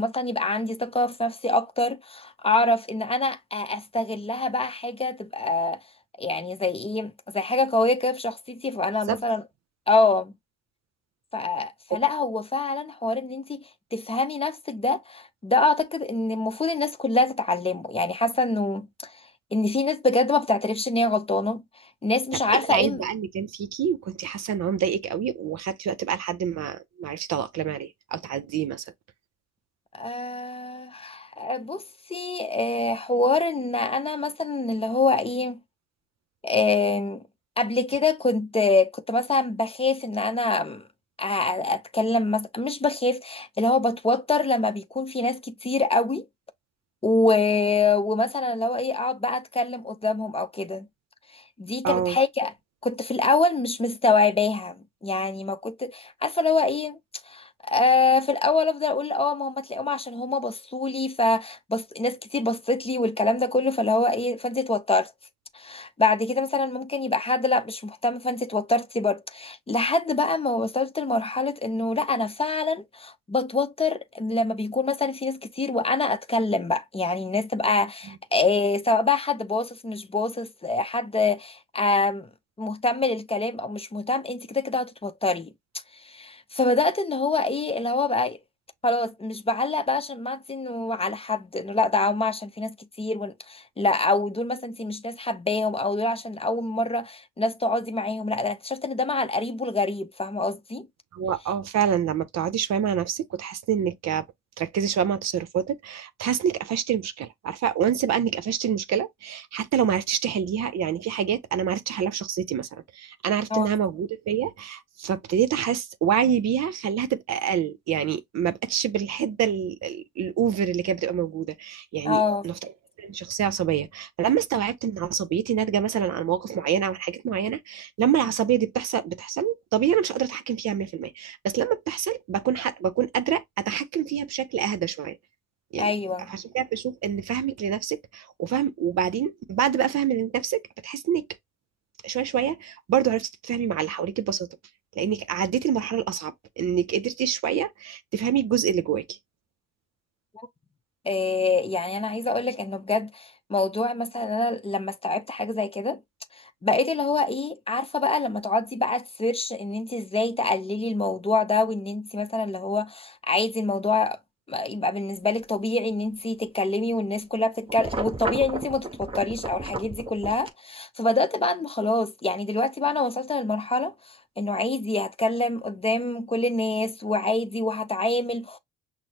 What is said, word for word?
مثلًا يبقى عندي ثقة في نفسي أكتر، أعرف إن أنا أ أستغلّها بقى حاجة تبقى يعني زي إيه، زي حاجة قوية كده في شخصيتي، فأنا بالضبط. مثلًا آه. ف فلأ هو فعلًا حوار إن أنتِ تفهمي نفسِك ده، ده أعتقد إن المفروض الناس كلّها تتعلّمه، يعني حاسة إنه إن في ناس بجد ما بتعترفش إن هي غلطانة، ناس مش طَب إيه عارفة العيب إيه بقى اللي كان فيكِ وكنتِ حاسة إن هو مضايقِك أوي وخدتِ وقت بقى لحد ما ما عرفتِ تتأقلمي عليه أو تعدّيه مثلًا؟ آآ بُصّي، آآ حوار إن أنا مثلًا اللي هو إيه، آمم قبل كده كنت كنت مثلًا باخاف إن أنا م أ أتكلّم مث مش باخاف، اللي هو باتوتّر لمّا بيكون في ناس كتير أوي، و ومثلًا اللي هو إيه، أقعد بقى أتكلّم قدّامهم أو كده. دي كانت آه. حاجة كنت في الأول مش مستوعباها، يعني ما كنت عارفة اللي هو إيه، آآ في الأول أفضل أقول آه، ما هُم تلاقيهم عشان هُم بصّوا لي فبص ناس كتير بصّت لي والكلام ده كلّه، فاللي هو إيه، فأنتِ اتوتّرتِ. بعد كده مثلًا ممكن يبقى حد لأ مش مهتم، فأنتِ اتوتّرتِ برضه، لحد بقى ما وصلت لمرحلة إنه لأ، أنا فعلًا باتوتّر لمّا بيكون مثلًا في ناس كتير وأنا أتكلّم بقى، يعني الناس تبقى آآ سواء بقى حد باصص مش باصص، حد آمم مهتم للكلام أو مش مهتم، أنتِ كده، كده هتتوتّري. فبدأت إن هو إيه، اللي هو بقى إيه، خلاص مش باعلّق بقى شماعتي إنه على حد، إنه لأ ده هُم عشان في ناس كتير ون لأ، أو دول مثلًا أنتِ مش ناس حاباهم، أو دول عشان أول مرّة ناس تقعدي معاهم، لأ ده أنا اكتشفت إن ده مع القريب والغريب، فاهمة قصدي؟ هو آه فعلًا لمّا بتقعدي شوية مع نفسِك وتحسي إنِّك بتركّزي شوية مع تصرفاتِك، بتحسي إنِّك قفشتِ المشكلة، عارفة once بقى إنِّك قفشتِ المشكلة، حتى لو ما عرفتيش تحلّيها، يعني في حاجات أنا ما عرفتش أحلّها في شخصيتي مثلًا، أنا عرفت إنها آه، موجودة فيّا، فابتديت أحس وعيي بيها خلّاها تبقى أقل، يعني ما بقتش بالحدة ال ال الأوفر اللي كانت بتبقى موجودة، يعني آه، نفترض مثلًا شخصية عصبية، فلمّا استوعبت إن عصبيتي ناتجة مثلًا عن مواقف معيّنة أو عن حاجات معيّنة، لمّا العصبية دي بتحصل بتحصل طبيعي أنا مش قادرة أتحكّم فيها مية في المية بس لمّا بتحصل باكون ح باكون قادرة أتحكّم فيها بشكل أهدى شوية، يعني أيوه، عشان كده باشوف إن فهمِك لنفسِك وفهم وبعدين بعد بقى فهم لنفسِك بتحسّي إنِّك شوية، شوية برضه عرفتِ تتفاهمي مع اللي حواليكِ ببساطة، لإنِّك عدّيتِ المرحلة الأصعب، إنِّك قدرتِ شوية تفهمي الجزء اللي جواكِ. آآ يعني أنا عايزة أقول لِك إنه بجد موضوع مثلًا أنا لمّا استوعبت حاجة زي كده بقيت اللي هو إيه، عارفة بقى لمّا تقعدي بقى تسيرش إن أنتِ إزاي تقللي الموضوع ده، وإن أنتِ مثلًا اللي هو عادي الموضوع م يبقى بالنسبة لِك طبيعي إن أنتِ تتكلمي والناس كلها بتتكل والطبيعي إن أنتِ ما تتوتريش أو الحاجات دي كلها، فبدأت بقى إنه خلاص يعني دلوقتي بقى أنا وصلت للمرحلة إنه عادي هاتكلم قدّام كل الناس، وعادي وهاتعامل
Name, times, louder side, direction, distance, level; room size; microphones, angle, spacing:
voice 1, 0.0-5.8 6.2-9.4 9.9-10.3 11.3-13.6 13.9-19.1 19.5-21.6 22.0-23.0 30.0-35.6 36.4-37.2 37.6-40.8 41.2-46.2 47.0-50.9 51.3-52.5 52.8-54.7 55.0-57.0 57.3-65.1 65.5-82.3 82.6-85.5 86.0-88.4 88.8-100.9 113.5-113.7 122.0-122.4 135.8-136.3 151.1-156.0 156.4-164.2 164.5-178.6, left 3 dB, 20° left, 0.6 m, -25 dB
voice 2, 22.7-28.8 51.8-52.2 101.1-104.2 104.6-122.5 123.0-135.2 135.7-135.9 136.3-141.3 142.0-144.5 145.0-149.2, right 9 dB, 60° right, 0.7 m, -26 dB
sound 1, 167.7-170.5, right 2 dB, 20° right, 0.9 m, -32 dB
6.0 x 2.0 x 2.8 m
cardioid pair, 90°, 30 cm